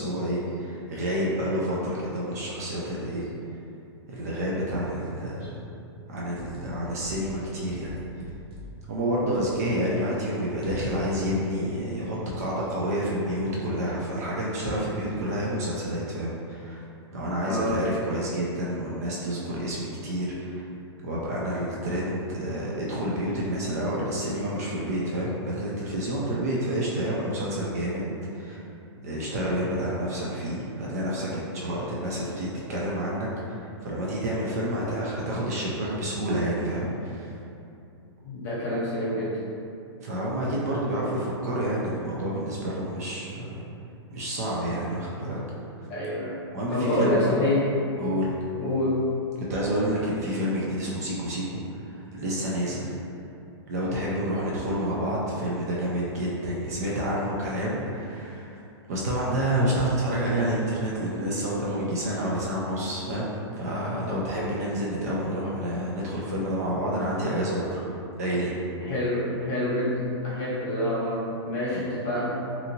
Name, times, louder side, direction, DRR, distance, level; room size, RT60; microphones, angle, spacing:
voice 1, 0.0-3.3 4.1-5.6 6.1-7.9 8.9-16.8 17.1-20.6 21.0-28.6 29.0-37.3 40.0-43.6 44.1-45.4 46.5-47.3 48.0-48.4 49.5-51.6 51.9-52.9 53.7-58.5 58.9-63.3 63.6-67.9 68.2-68.5 71.7-71.8, equal, 35° right, -5 dB, 0.4 m, -29 dB
sound 1, 6.4-9.9 10.2-11.8, left 1 dB, 60° right, 0.8 m, -42 dB
voice 2, 17.4-17.9 38.2-39.4 45.9-46.4 46.7-47.8 48.5-49.0 68.8-72.4, left 1 dB, 20° left, -9 dB, 0.6 m, -27 dB
2.7 x 2.7 x 2.6 m, 2.6 s
hypercardioid pair, 175°, 15 cm